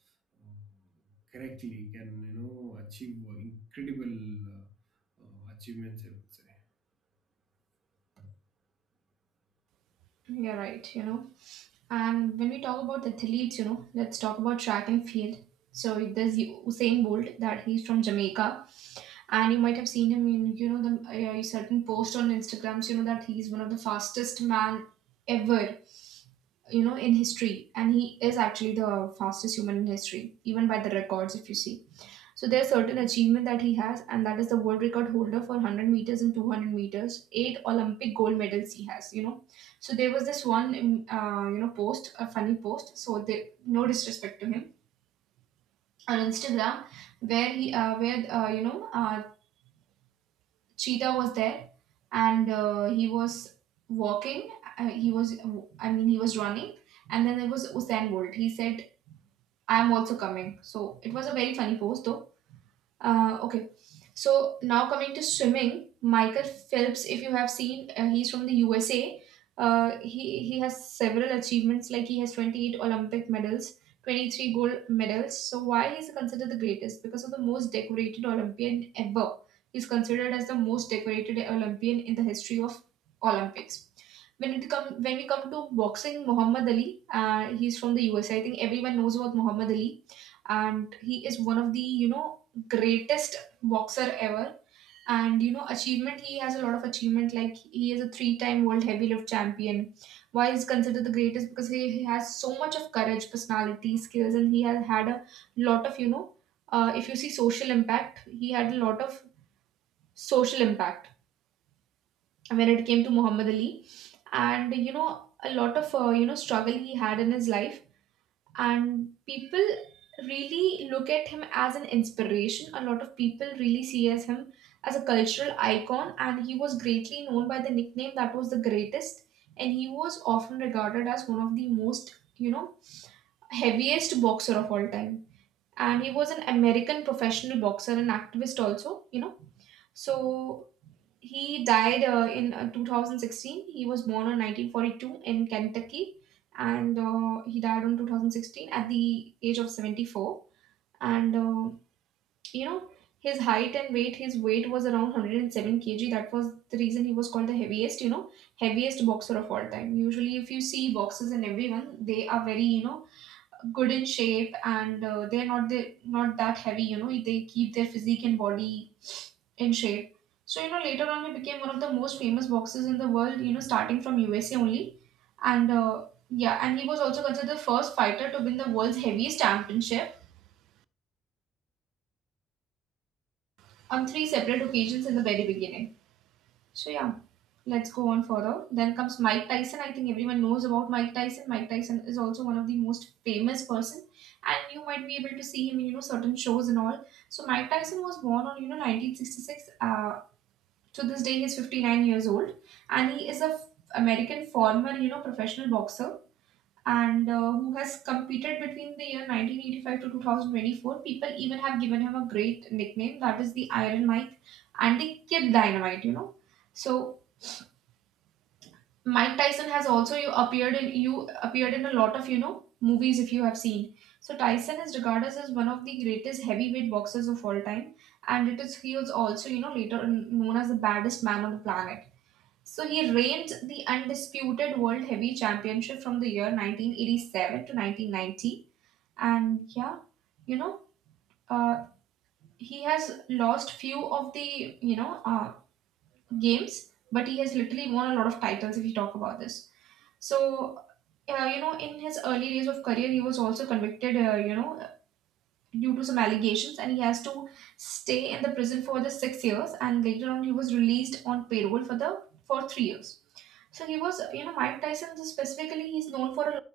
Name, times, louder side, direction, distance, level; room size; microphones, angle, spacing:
voice 1, 1.3-4.7 5.2-6.6 8.2-8.3, right 2 dB, 50° right, 3.9 m, -42 dB
voice 2, 10.3-15.4 15.7-24.9 25.3-26.2 26.7-44.7 46.1-49.3 50.8-51.7 52.1-53.5 53.9-56.8 57.1-58.9 59.7-62.3 63.0-69.2 69.6-73.7 74.0-79.4 79.7-82.8 83.2-83.8 84.1-94.6 95.0-106.3 106.7-109.2 110.2-111.0 112.4-117.8 118.5-119.9 120.2-124.5 124.8-129.1 129.6-133.2 133.5-135.2 135.8-139.3 140.0-140.6 141.2-146.1 146.5-150.4 151.0-151.8 152.4-152.9 153.2-169.3 169.6-170.1 170.5-174.9 175.4-180.2 183.9-185.9 186.8-187.2 187.7-200.2 200.9-203.6 203.9-206.2 206.8-216.3 216.8-217.2 217.4-217.6 219.1-223.9 224.2-227.9 228.2-232.0 232.7-238.6 239.2-240.0 240.5-240.8 241.5-241.9 242.6-245.6 246.3-246.8 247.1-249.7 250.2-250.9 251.3-255.0 255.7-262.2 262.5-263.5 263.7-266.6, right 13 dB, 90° right, 0.7 m, -29 dB
15.0 x 5.2 x 3.2 m
cardioid pair, 90°, 0 cm